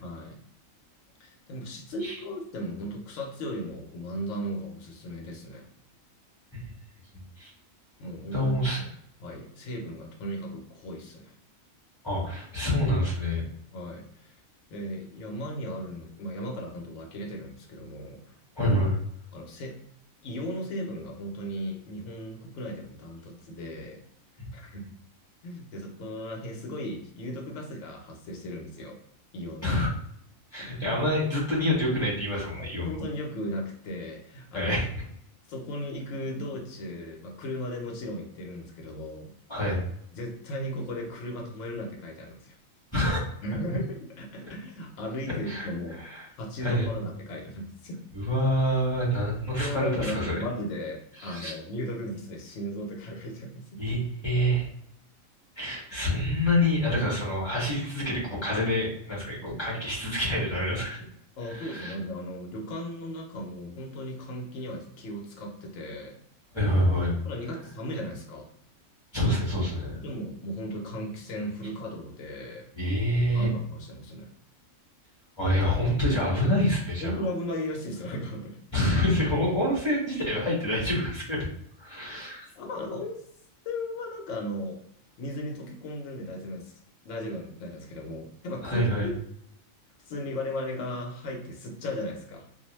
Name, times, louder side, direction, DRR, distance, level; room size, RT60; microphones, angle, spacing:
voice 1, 0.0-0.4 1.2-5.7 8.0-8.7 9.2-11.3 13.7-14.3 14.7-18.3 19.3-19.7 20.2-24.0 24.5-24.9 25.4-29.0 29.3-29.8 30.6-30.7 32.6-34.7 35.5-39.3 40.1-42.6 43.4-46.0 46.4-48.0 49.6-53.8 61.4-66.2 67.2-68.5 69.9-72.7 73.3-74.3 77.0-78.6 82.6-83.2 83.6-84.8 85.2-86.7 87.0-89.1 90.1-92.5, equal, 70° left, 0 dB, 1.0 m, -36 dB
voice 2, 8.3-8.8 12.0-13.4 18.6-19.0 29.6-29.9 30.5-32.9 34.5-34.9 39.5-39.8 42.9-43.2 45.5-45.7 46.1-46.2 46.6-46.9 48.1-50.3 51.2-51.5 53.8-54.7 55.6-61.0 61.5-61.9 66.5-67.2 69.1-70.0 72.7-73.5 75.4-77.1 78.7-81.5 81.8-82.4 88.6-89.1, left 1 dB, 20° left, -6 dB, 1.1 m, -26 dB
2.6 x 2.0 x 3.0 m, 0.70 s
omnidirectional pair, 1.4 m